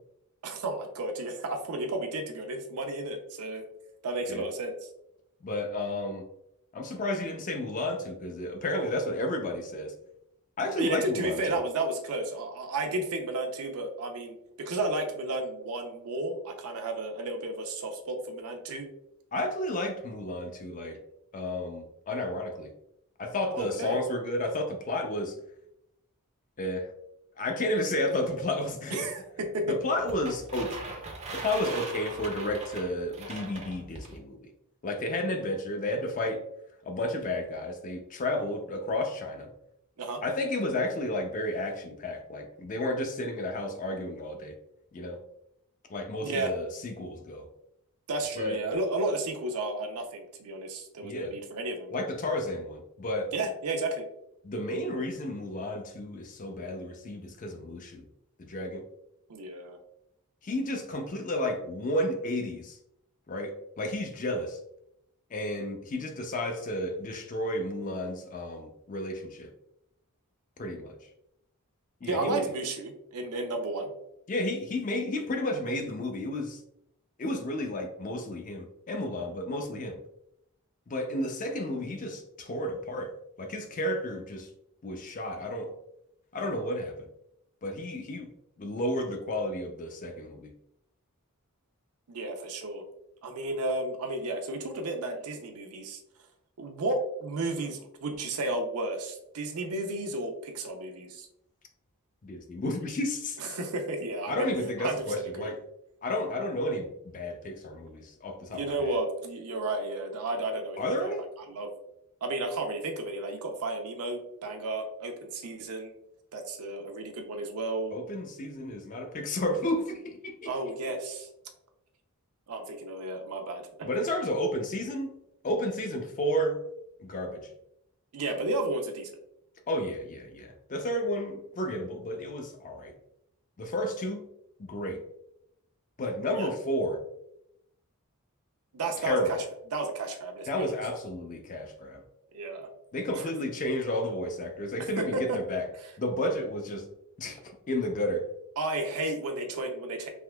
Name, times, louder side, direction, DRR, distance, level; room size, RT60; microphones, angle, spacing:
voice 1, 0.4-3.6 4.0-4.7 10.8-18.9 23.5-24.0 28.9-29.8 40.0-40.2 46.2-46.5 48.1-51.9 53.3-54.0 59.3-59.8 72.0-73.9 92.1-92.8 93.2-96.0 96.6-101.3 103.4-104.5 104.8-105.5 108.5-111.1 111.5-111.7 112.2-115.9 116.3-118.0 120.5-121.3 122.5-123.9 128.1-129.1 136.4-136.5 138.7-139.4 139.7-140.7 142.3-142.7 143.1-143.2 145.0-145.4 148.6-150.1, right 2 dB, 80° right, 4 dB, 0.6 m, -33 dB
voice 2, 5.4-6.3 6.7-9.9 10.6-11.6 19.3-21.0 21.3-22.7 23.2-25.3 26.6-26.9 27.4-29.1 29.7-31.0 31.3-34.5 34.8-36.4 36.8-39.5 40.2-44.6 44.9-45.2 45.9-47.5 48.4-48.6 51.0-51.3 51.9-53.3 54.4-58.1 58.4-58.8 60.4-62.8 63.3-64.6 65.3-69.5 70.6-71.0 72.0-72.5 74.3-76.6 77.2-80.0 80.9-83.1 83.4-84.5 84.8-85.7 86.3-87.1 87.6-88.3 88.6-90.5 102.2-103.4 104.3-105.6 106.0-108.9 110.8-111.3 117.9-120.5 123.8-125.1 125.4-126.6 127.0-127.5 129.7-132.9 133.6-134.3 134.6-135.0 136.0-137.0 139.0-139.3 140.5-142.0 142.9-145.7 146.0-146.9 147.2-148.3, left 1 dB, 35° left, 4 dB, 0.4 m, -32 dB
sound 1, 30.1-34.2, right 3 dB, 30° right, 0.5 m, -40 dB
3.6 x 2.8 x 2.2 m, 0.79 s
head